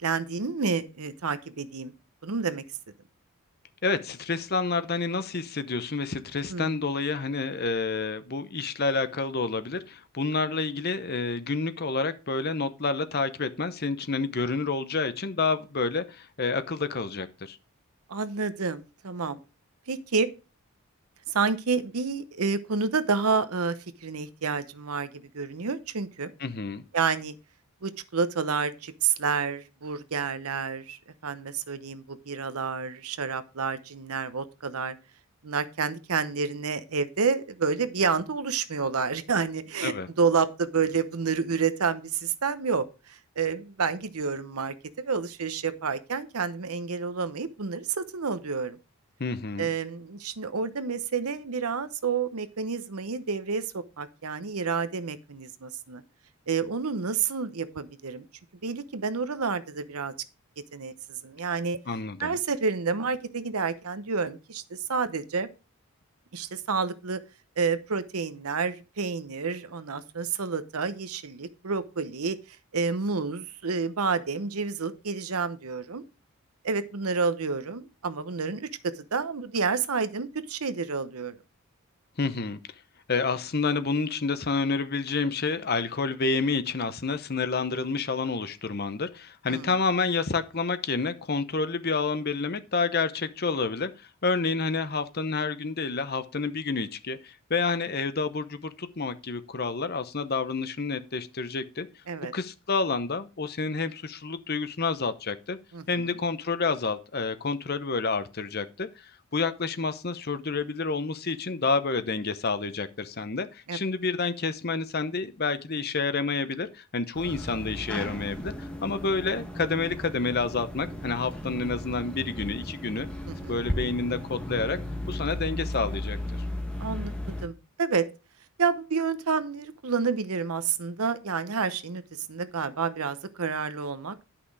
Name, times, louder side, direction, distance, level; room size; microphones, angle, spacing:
voice 1, 0.0-1.9 2.2-2.6 6.5-6.8 18.1-19.4 19.9-20.3 21.3-26.3 26.9-27.4 27.8-35.0 35.4-48.8 49.6-56.0 56.5-58.2 58.6-60.1 60.7-61.8 62.2-65.5 66.3-67.2 67.6-76.0 76.6-81.3 89.5-89.8 102.1-102.3 105.7-106.1 113.7-113.8 123.3-123.7 126.8-128.1 128.6-134.1, right 5 dB, 80° right, 0.9 m, -29 dB
voice 2, 3.8-17.6 26.4-26.8 39.8-40.1 49.2-49.7 61.9-62.4 82.2-82.6 83.1-93.9 94.2-101.9 102.3-105.6 105.9-123.1 123.5-124.8 125.1-126.2, left 4 dB, 45° left, 0.8 m, -29 dB
sound 1, 117.1-127.5, left 1 dB, 5° left, 1.3 m, -35 dB
10.5 x 5.9 x 4.8 m
head